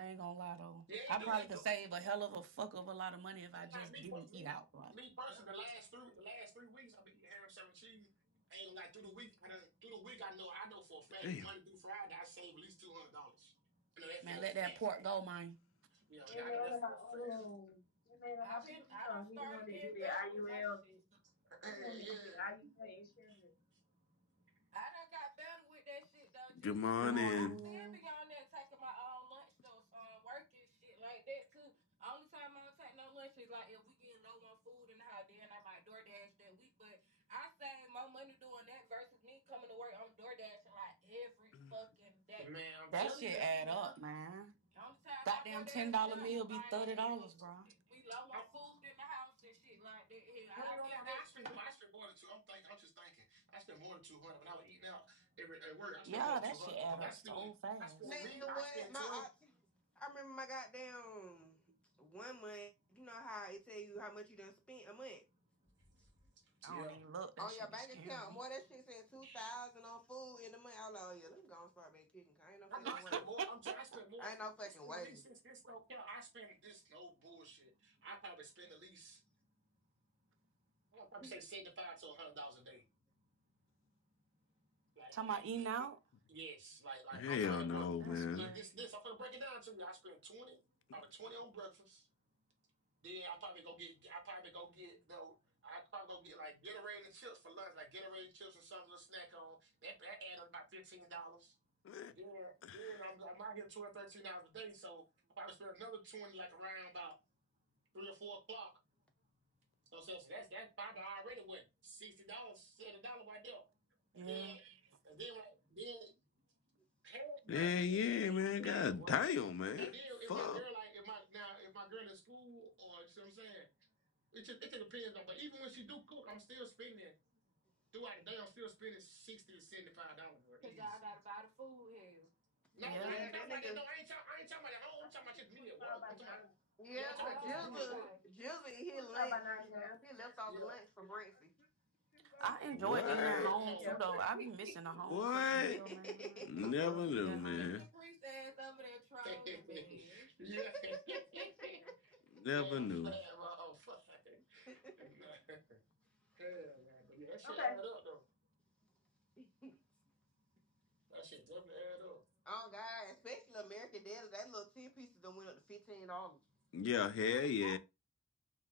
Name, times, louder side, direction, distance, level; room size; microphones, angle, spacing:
voice 1, 0.0-4.9 14.2-15.6 16.3-16.4 27.0-28.0 42.9-44.5 45.3-47.7 56.1-57.9 66.6-67.5 67.9-68.4 73.1-73.5 85.1-86.0 88.0-88.6 114.2-114.6 132.9-133.3 142.4-146.1 146.6-147.7, right 6 dB, 90° right, 0.4 m, -42 dB
voice 2, 0.9-1.7 3.6-4.5 4.9-8.1 8.5-13.5 14.0-14.8 15.9-17.4 21.6-22.4 42.4-43.4 48.3-48.4 50.6-57.5 57.8-59.2 66.6-67.0 69.2-69.5 72.7-74.3 74.6-79.2 80.9-82.8 85.0-85.6 86.3-87.9 88.3-90.6 90.9-92.1 93.0-95.3 95.6-101.5 102.1-105.0 105.4-107.1 107.9-108.7 109.9-113.6 114.1-114.6 115.0-116.1 117.0-119.2 119.8-123.7 124.3-127.1 127.9-130.9 132.8-136.4 137.0-138.1 140.5-140.7 143.0-144.7 145.2-145.5 146.8-146.9 147.6-147.7 149.2-151.8 152.5-154.7 155.0-155.8 156.4-158.2 161.1-162.2, right 2 dB, 65° right, 0.9 m, -50 dB
voice 3, 16.3-17.8 18.1-18.6 19.0-20.8 21.8-23.0 132.9-133.3 135.8-136.5 139.1-140.0 142.1-142.5 143.8-144.0 157.4-157.7, left 4 dB, 50° left, 0.7 m, -43 dB
voice 4, 18.4-21.0 24.7-26.8 27.1-31.7 32.0-37.0 37.3-42.5 43.7-44.0 44.7-47.3 47.7-51.5 130.6-132.3 137.1-138.2 147.3-150.3 167.3-167.8, right 2 dB, 35° right, 0.7 m, -51 dB
voice 5, 26.6-27.6 87.1-88.5 101.8-102.1 102.7-102.8 117.5-119.9 120.3-120.6 142.8-143.5 145.1-145.8 146.5-147.8 152.4-153.1 166.7-167.8, left 7 dB, 80° left, 0.3 m, -36 dB
voice 6, 58.0-59.3 60.0-61.6 62.0-65.3 67.4-73.2 74.2-75.2 81.2-81.3 87.8-87.9 133.0-133.8 136.8-139.4 140.0-141.5 145.5-146.7 150.6-151.9 152.3-152.4 154.7-155.1 159.4-159.8 162.5-166.4 167.2-167.3, right 1 dB, 5° left, 0.5 m, -49 dB
2.3 x 2.3 x 3.3 m
head